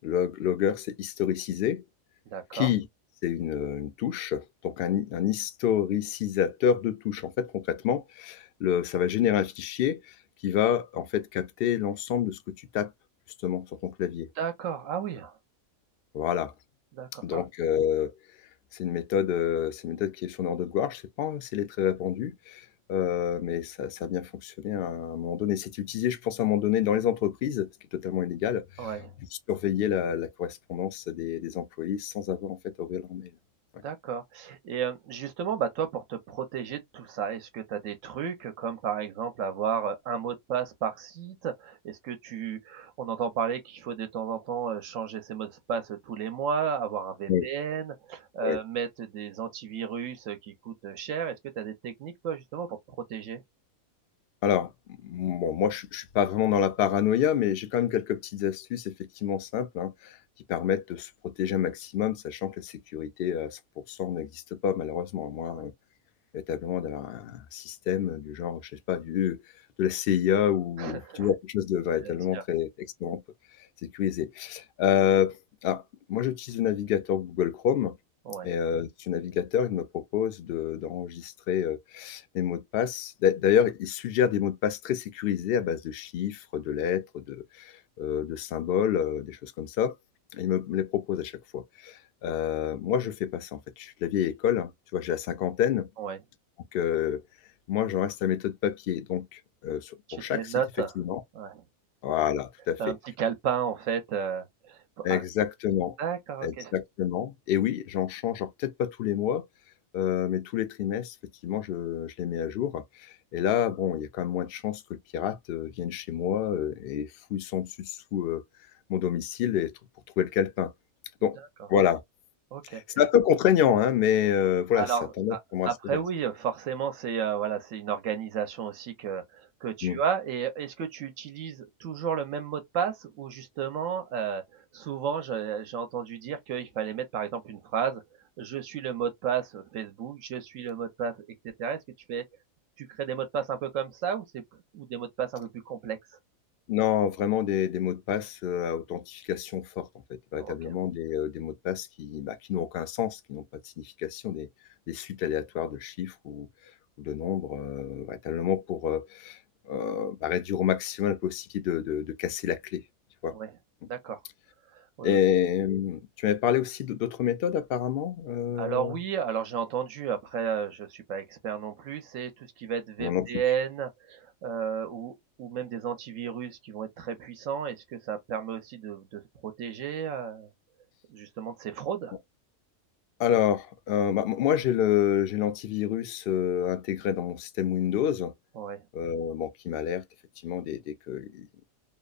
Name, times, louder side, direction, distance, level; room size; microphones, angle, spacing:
voice 1, 0.0-1.8 2.5-2.9 3.2-10.1 10.4-12.9 13.4-14.3 16.1-16.5 17.2-18.1 18.7-29.0 29.5-33.3 47.3-47.5 48.4-48.6 54.4-60.2 60.5-65.7 66.3-69.4 69.8-73.2 73.8-75.8 76.1-78.0 78.4-89.9 90.3-95.9 96.7-97.2 97.7-101.2 102.0-102.9 105.0-106.0 106.4-109.4 109.9-111.2 111.4-118.4 118.9-119.8 120.2-120.7 121.2-121.4 121.7-122.0 122.7-126.0 129.8-130.0 146.7-153.4 153.8-154.5 154.9-156.5 157.0-159.4 159.7-162.8 163.2-163.3 165.0-169.0 173.0-173.3 183.2-188.3 188.9-190.0 190.4-191.5, left 9 dB, 65° left, 0.5 m, -28 dB
voice 2, 2.3-2.7 14.4-15.3 16.9-17.4 28.8-29.1 33.8-53.4 65.5-65.6 70.8-71.3 72.0-72.4 78.3-78.5 96.0-96.2 100.2-100.9 101.3-101.6 102.8-105.2 106.0-106.7 122.5-122.8 124.7-138.0 138.4-141.8 142.1-142.2 142.8-144.4 144.7-146.0 150.4-150.5 163.3-163.5 163.9-164.2 164.7-165.2 168.6-175.1 175.4-180.5 181.1-182.2 188.6-188.8, right 8 dB, 70° right, 1.0 m, -33 dB
2.9 x 2.0 x 2.3 m
omnidirectional pair, 1.5 m